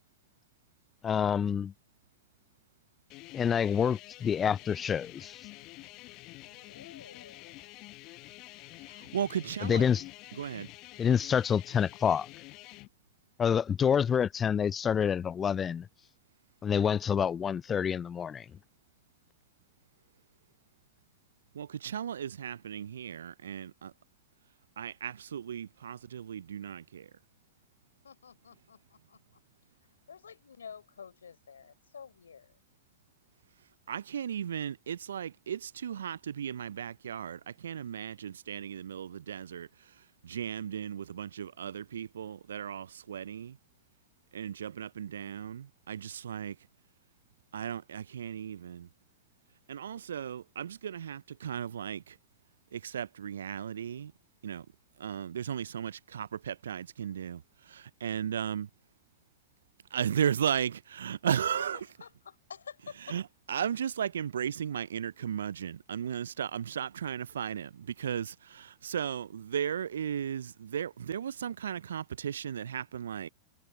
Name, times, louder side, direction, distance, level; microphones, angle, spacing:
voice 1, 1.0-1.7 3.3-5.4 9.6-10.0 11.0-12.3 13.4-15.9 16.6-18.4, left 7 dB, 25° left, 0.3 m, -27 dB
sound 1, 3.1-12.9, left 21 dB, 45° left, 1.0 m, -49 dB
voice 2, 6.4-7.7 28.0-29.4 30.1-32.6 61.6-63.2, left 6 dB, 80° left, 4.3 m, -50 dB
voice 3, 9.1-9.9 10.4-10.7 21.5-23.9 24.8-27.1 33.9-39.7 40.2-43.6 44.3-46.6 47.5-48.9 49.7-52.2 52.7-54.1 54.4-54.7 55.0-57.4 57.7-58.7 59.9-61.8 63.1-63.2 63.5-73.3, right 8 dB, 70° right, 0.3 m, -35 dB
figure-of-eight pair, 90°, 0 cm